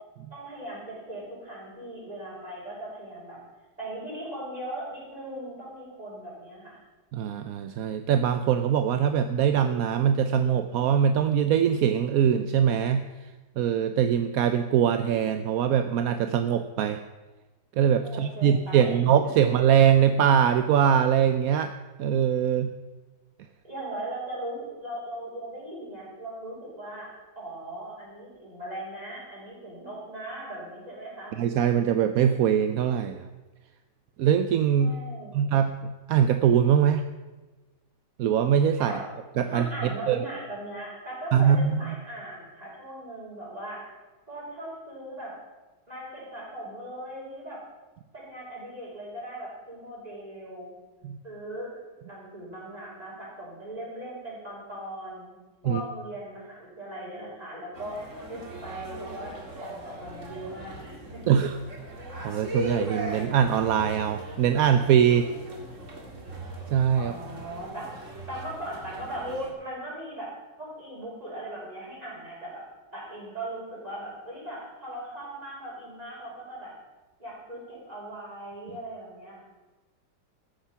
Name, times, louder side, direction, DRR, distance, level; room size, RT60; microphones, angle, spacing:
voice 1, 0.3-3.4 3.8-6.8 18.0-19.0 23.6-31.4 34.8-35.5 38.8-39.0 39.4-43.8 44.3-45.3 45.9-47.6 48.1-50.7 51.2-51.7 52.1-55.3 55.6-58.0 58.3-59.3 59.6-61.2 67.0-69.3 69.6-70.3 70.6-72.6 72.9-76.7 77.2-79.4, right 1 dB, 20° right, -7 dB, 6.2 m, -39 dB
voice 2, 7.1-13.1 13.6-17.0 17.8-21.7 22.0-22.7 31.3-33.3 34.2-35.0 35.3-37.1 38.2-38.9 39.4-40.2 41.3-42.0 51.0-51.2 55.7-55.8 61.3-61.6 62.2-65.3 66.7-67.1, right 8 dB, 65° right, 9 dB, 0.9 m, -22 dB
sound 1, 57.7-69.5, equal, 45° right, 2.4 m, -38 dB
14.5 x 10.0 x 5.8 m, 1.2 s
omnidirectional pair, 1.9 m